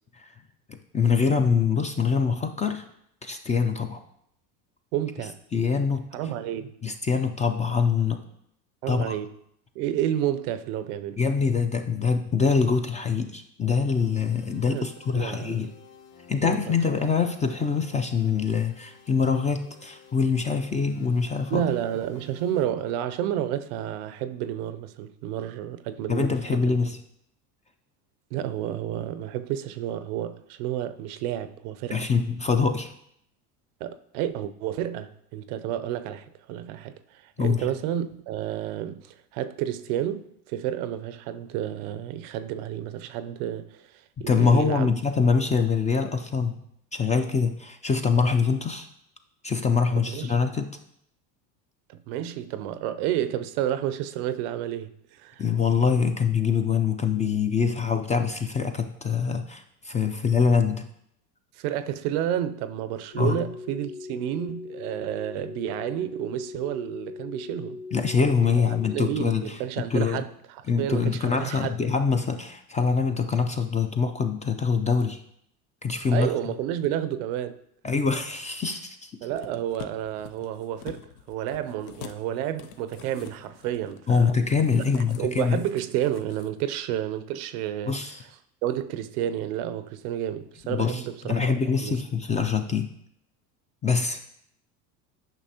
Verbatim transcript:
من غير ما- بص، من غير ما افكر، كريستيانو طبعا. ممتع. كريستيانو. حرام عليك. كريستيانو طبعا. حرام طبعا. عليك. ايه إيه الممتع في اللي هو بيعمله؟ يا ابني، ده ده ده ده الجوت الحقيقي، ده ال- ده لا الاسطوره لا لا. الحقيقيه. انت عارف ان انت، ممتع. انا عارف انت بتحب ميسي عشان ال- المراوغات واللي مش عارف ايه واللي مش عارف لا اكتر. لا لا، مش عشان مرو... لا عشان مراوغات، فأحب نيمار مثلا. نيمار أجمد طب انت منه بتحب ليه بكتير. ميسي؟ لا، هو هو بحب ميسي عشان هو هو عشان هو مش لاعب، هو فرقة. عشان فضائي. أي هو فرقة. أنت طب أقول لك على حاجة أقول لك على حاجة. أنت قول. مثلا آه، هات كريستيانو في فرقة ما فيهاش حد آه، يخدم عليه، مثلا مفيش حد طب ما هو من يلعب. ساعة ما مشي من الريال أصلا شغال كده. شفت لما راح اليوفنتوس، شفت لما راح طب مانشستر ماشي. يونايتد. طب ماشي. طب ما ايه طب استنى، راح مانشستر يونايتد عمل ايه؟ والله كان بيجيب أجوان وكان بي- بيسعى وبتاع، بس الفرقة كانت آه، في في لا لا لاند. فرقة كانت في لاند. طب ما اه. برشلونة فضل سنين آه بيعاني، وميسي هو اللي كان بيشيلهم. لا شايلهم ايه كان يا عم، عندنا انتوا مين؟ ما كانش انتوا عندنا حد، حرفيا انتوا ما انتوا كانش كان عندنا أقصى يا حد. عم، ص- صعب عليا، انتوا كان أقصى طموحكم تاخدوا الدوري، كانش فيه ايوه، وما منافسة. كناش بناخده كمان. أيوه. لا، هو أنا هو هو فرق. هو لاعب من يعني هو لاعب متكامل حرفيا. ف هو متكامل، أيوه وبحب متكامل. كريستيانو يعني. انا ما منكرش ما منكرش بص. جودة كريستيانو يعني. لا، هو كريستيانو جامد، بس انا بحب بص أنا بصراحة أحب ميسي يعني. في في الأرجنتين بس.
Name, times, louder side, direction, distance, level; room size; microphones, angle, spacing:
voice 1, 0.9-2.9 3.2-4.0 5.5-6.1 6.8-8.2 8.9-9.1 11.2-15.7 16.3-21.6 26.1-27.0 31.9-32.9 37.4-37.7 44.2-46.6 46.9-48.9 49.4-50.7 55.4-60.9 63.2-63.4 67.9-69.6 69.9-70.2 70.7-75.2 75.8-76.3 77.8-79.1 84.1-85.6 87.9-88.2 90.7-92.9 93.8-94.2, left 5 dB, 15° left, 0.3 m, -24 dB
voice 2, 4.9-5.4 6.1-6.8 8.8-9.3 9.8-11.2 14.7-15.7 16.4-16.8 21.5-26.7 28.3-32.1 33.8-43.8 44.2-44.9 50.0-50.3 51.9-55.4 61.6-67.8 68.7-71.8 76.1-77.6 79.2-84.3 84.7-84.8 85.2-88.0 88.6-91.5 91.8-92.0, right 11 dB, 70° right, 0.6 m, -30 dB
sound 1, 13.9-22.6, left 7 dB, 55° left, 1.7 m, -53 dB
sound 2, 63.1-69.0, left 4 dB, 35° left, 1.2 m, -40 dB
sound 3, 79.3-86.5 86.8-86.9, left 9 dB, 75° left, 0.7 m, -46 dB
9.0 x 5.8 x 2.8 m
hypercardioid pair, 90°, 45 cm